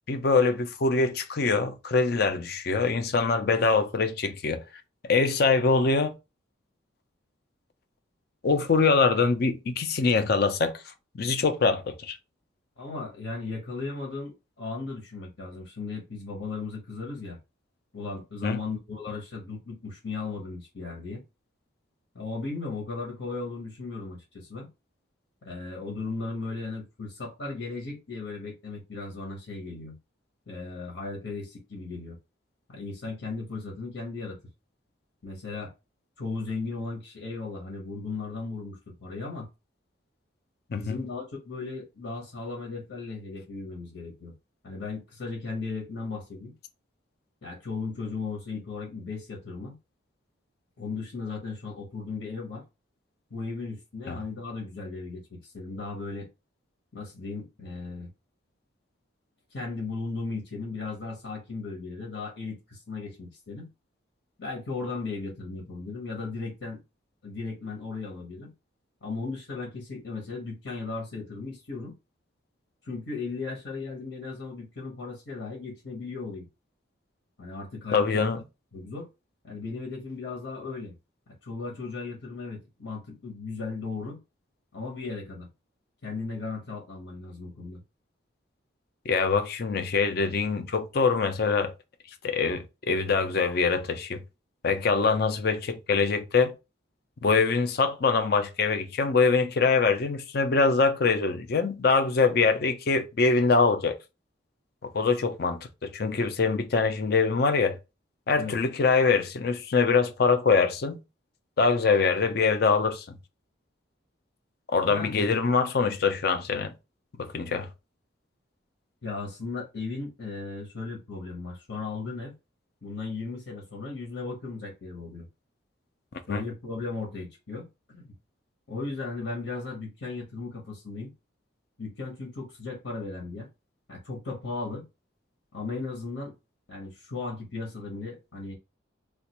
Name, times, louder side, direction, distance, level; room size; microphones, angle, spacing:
voice 1, 0.1-4.6 5.0-6.1 8.4-12.2 18.4-18.6 40.7-41.0 54.1-54.2 77.9-78.4 89.1-91.7 92.2-94.2 94.6-96.5 97.2-104.0 104.8-107.8 108.3-111.0 111.6-113.1 114.7-116.7 117.2-117.7 126.3-126.4, left 4 dB, 50° left, 0.5 m, -24 dB
voice 2, 12.8-17.4 17.9-21.2 22.1-24.7 25.4-30.0 30.5-32.2 32.7-34.4 35.2-35.7 36.2-39.5 40.7-44.3 44.6-46.5 47.4-49.8 50.8-52.6 53.3-56.3 56.9-58.1 59.5-63.7 64.4-66.8 67.2-68.5 69.0-71.9 72.8-76.4 77.4-78.3 78.7-79.1 79.4-80.9 81.4-84.2 84.7-85.5 86.0-87.8 108.4-108.6 114.9-115.4 119.0-122.3 122.8-125.3 126.3-128.0 128.7-131.1 131.8-133.5 133.9-134.9 135.5-136.3 136.7-138.6, left 3 dB, 75° left, 1.0 m, -36 dB
3.3 x 2.4 x 2.9 m
head